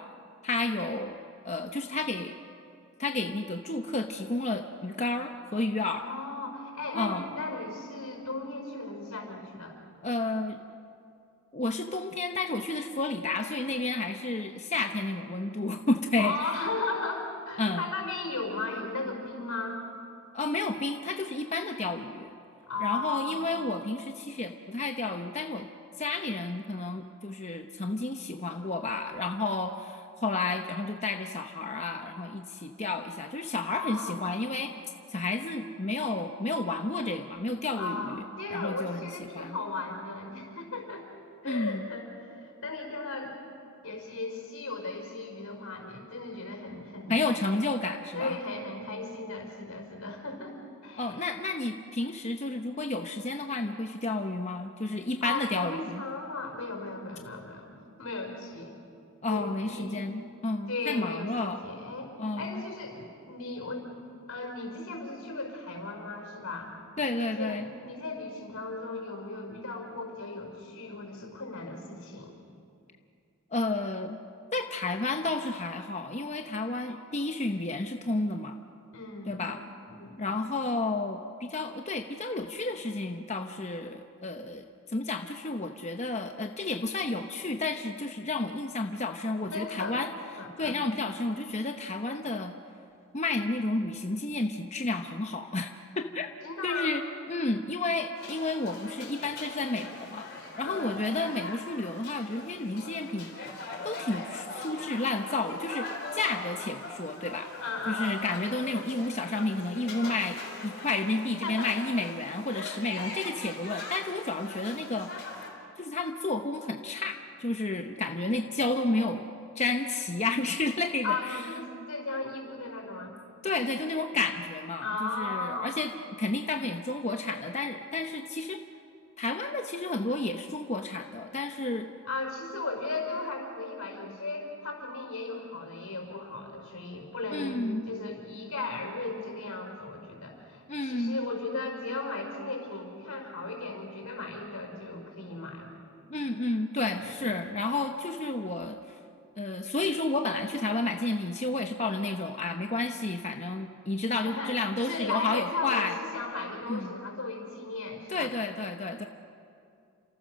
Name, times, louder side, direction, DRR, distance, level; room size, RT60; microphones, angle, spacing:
voice 1, 0.4-1.2 1.4-2.3 3.0-6.1 6.9-7.3 10.0-10.6 11.5-16.5 17.6-17.9 20.3-22.3 22.8-25.7 26.0-34.7 35.1-38.2 38.5-39.0 39.4-39.6 41.4-41.9 47.1-48.4 51.0-56.0 59.2-61.6 62.2-62.6 67.0-67.7 73.5-74.2 74.5-78.5 79.3-79.6 80.2-84.6 84.9-92.5 93.1-95.7 96.0-96.3 96.6-97.0 97.3-100.3 100.6-103.3 103.8-105.9 106.1-107.5 107.9-110.4 110.6-115.1 115.8-119.3 119.6-121.4 123.4-125.9 126.2-128.6 129.2-131.9 137.3-137.9 140.7-141.2 146.1-148.8 149.4-156.0 156.7-156.9 158.1-159.0, left 2 dB, 30° left, 5 dB, 0.8 m, -31 dB
voice 2, 5.9-9.8 16.2-19.8 22.7-23.5 33.7-34.2 37.8-43.4 43.8-47.2 48.1-50.6 50.8-51.2 55.2-57.7 58.0-58.7 59.3-60.0 60.7-63.9 64.3-66.7 67.4-72.3 78.9-79.4 79.9-80.2 89.5-90.0 90.4-90.8 96.4-97.0 100.6-101.0 107.6-108.2 110.0-110.2 111.4-111.8 112.5-113.1 121.0-123.2 124.8-125.8 132.1-145.7 146.9-147.4 154.2-158.3, left 3 dB, 85° left, 3 dB, 5.3 m, -36 dB
sound 1, 98.2-115.5, left 3 dB, 45° left, 4.6 m, -41 dB
29.5 x 26.5 x 6.3 m, 2.5 s
head